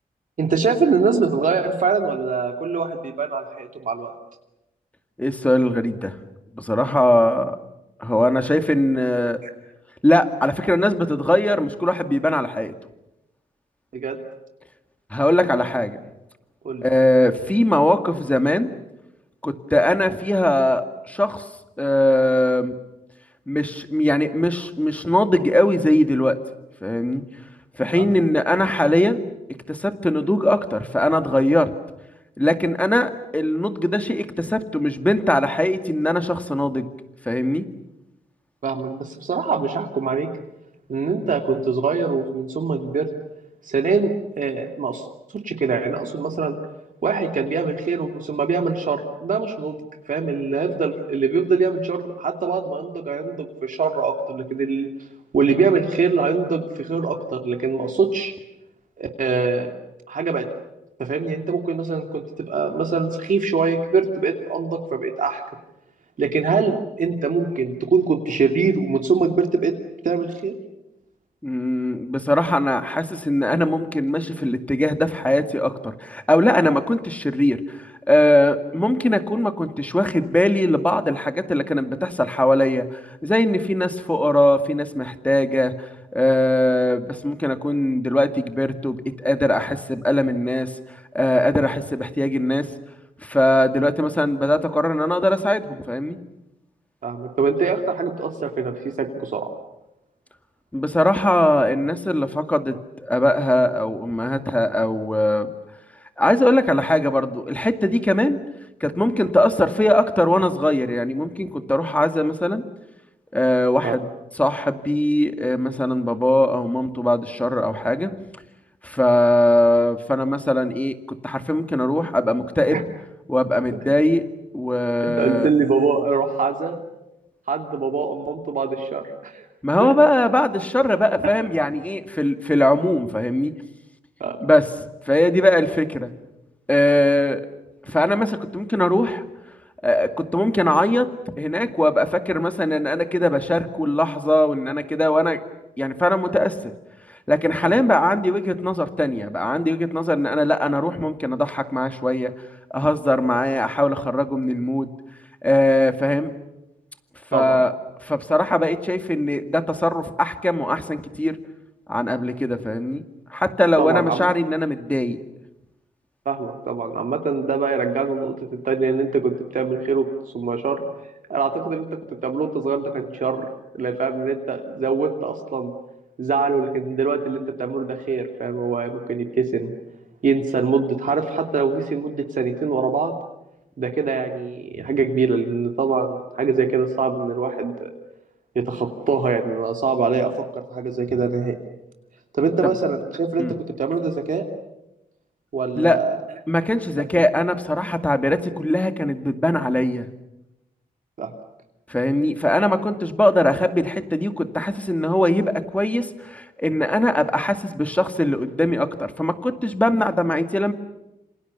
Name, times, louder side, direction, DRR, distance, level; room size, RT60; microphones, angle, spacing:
voice 1, 0.4-4.1 13.9-14.2 16.6-16.8 27.9-28.0 38.6-40.3 40.9-43.1 43.6-45.0 45.4-46.6 47.0-54.9 55.3-58.3 59.0-59.7 60.1-60.5 61.0-65.4 66.2-69.7 70.0-70.5 97.0-99.4 113.8-113.9 122.7-122.8 125.2-126.8 127.5-129.4 129.8-129.9 134.2-134.4 137.9-138.0 147.6-147.7 157.3-157.6 163.8-164.3 166.2-170.0 170.3-170.8 171.3-171.9 172.2-173.5 173.7-175.7 176.2-179.7 180.2-183.1 183.8-187.9 188.5-190.3 190.7-191.5 192.3-193.5 193.8-194.4 195.5-196.2 201.2-201.3, right 5 dB, 60° right, 4 dB, 2.8 m, -23 dB
voice 2, 5.2-6.2 6.6-7.6 8.0-9.4 10.0-12.7 15.1-16.0 16.8-18.7 19.4-21.4 21.8-22.7 23.5-26.4 26.8-27.2 27.8-29.2 29.7-31.7 32.4-36.9 37.3-37.7 71.4-90.7 91.1-92.7 93.2-96.2 100.7-105.5 106.2-108.4 108.8-112.6 113.3-114.0 114.4-118.1 118.8-121.0 121.2-122.8 123.3-124.2 124.5-125.5 129.6-133.5 134.4-134.7 135.1-136.1 136.7-137.4 137.9-139.2 139.8-141.1 141.4-145.4 145.8-146.6 147.1-152.3 152.7-154.9 155.4-156.3 157.3-157.7 158.0-161.4 161.9-163.0 163.3-165.2 192.6-192.7 193.4-193.5 195.8-196.0 196.5-200.1 201.9-210.7, left 1 dB, 10° left, 8 dB, 2.1 m, -20 dB
28.0 x 27.0 x 7.0 m, 0.91 s
wide cardioid pair, 115°, 16 cm